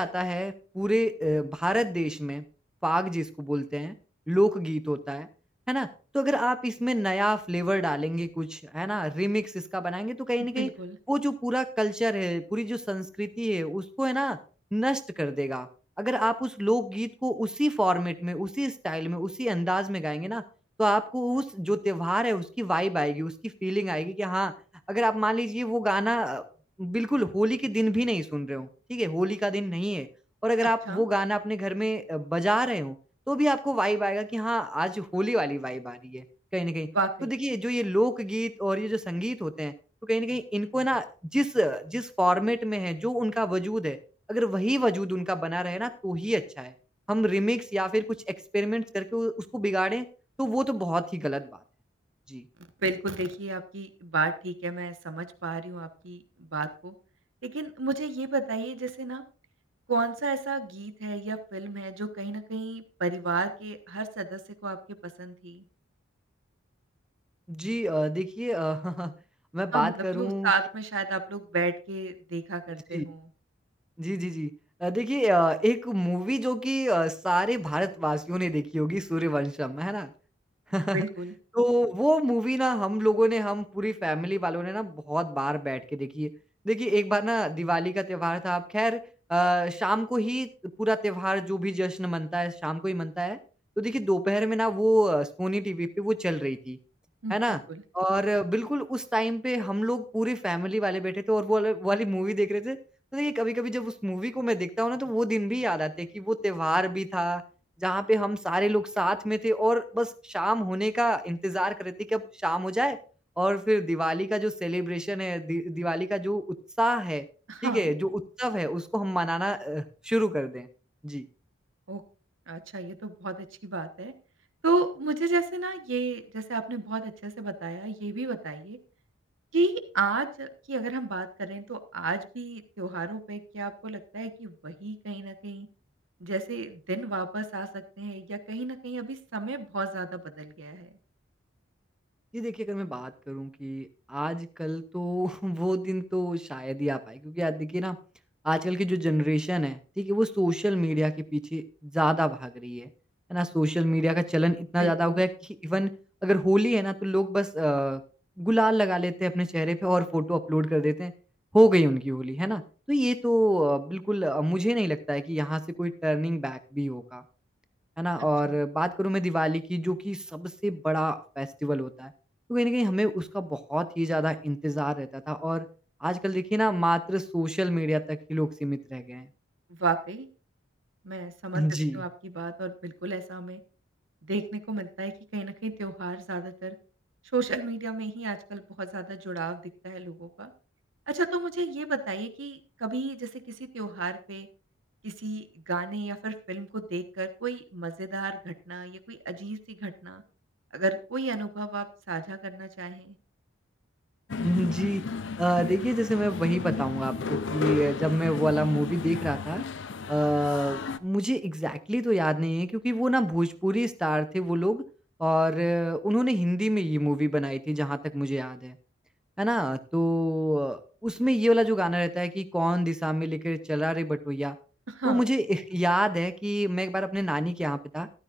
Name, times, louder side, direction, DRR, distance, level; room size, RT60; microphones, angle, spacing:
voice 1, 0.0-2.4 2.8-3.9 4.3-5.3 5.7-5.9 6.1-10.7 11.1-14.4 14.7-15.7 16.0-20.4 20.8-24.5 24.9-26.4 26.8-30.1 30.4-33.0 33.3-36.2 36.5-36.9 37.2-39.7 40.0-41.0 41.3-44.0 44.3-46.7 47.1-50.1 50.4-51.5 52.3-52.4 67.5-69.1 69.5-70.5 72.9-73.0 74.0-74.5 74.8-80.1 80.7-81.1 81.5-86.3 86.6-89.0 89.3-90.5 90.8-93.4 93.8-96.8 97.3-97.6 97.9-102.8 103.1-107.4 107.8-113.0 113.4-117.2 117.6-120.7 121.0-121.2 142.3-148.0 148.4-152.9 153.3-155.9 156.2-158.0 158.4-161.1 161.5-162.6 162.9-167.2 168.0-172.1 172.5-175.6 176.0-179.3 181.5-182.1 204.4-205.0 205.4-209.6 210.1-214.8 215.2-218.8 219.4-224.5 225.0-228.1, equal, 5° right, 10 dB, 0.5 m, -27 dB
voice 2, 10.6-11.0 30.9-31.1 36.9-37.3 52.8-56.9 57.4-59.2 59.9-65.6 69.7-73.3 80.9-81.3 97.2-97.8 117.5-117.9 121.9-122.0 122.5-124.1 124.6-128.8 129.5-135.7 136.2-140.9 154.8-155.2 168.4-168.6 179.8-180.3 181.0-181.6 181.9-183.6 184.2-186.7 187.3-190.5 191.1-194.5 195.0-200.2 200.7-203.2 224.9-225.2, right 3 dB, 85° right, 9 dB, 1.2 m, -32 dB
sound 1, 204.3-211.0, left 5 dB, 70° left, 0.5 m, -33 dB
13.5 x 12.0 x 2.5 m, 0.36 s
head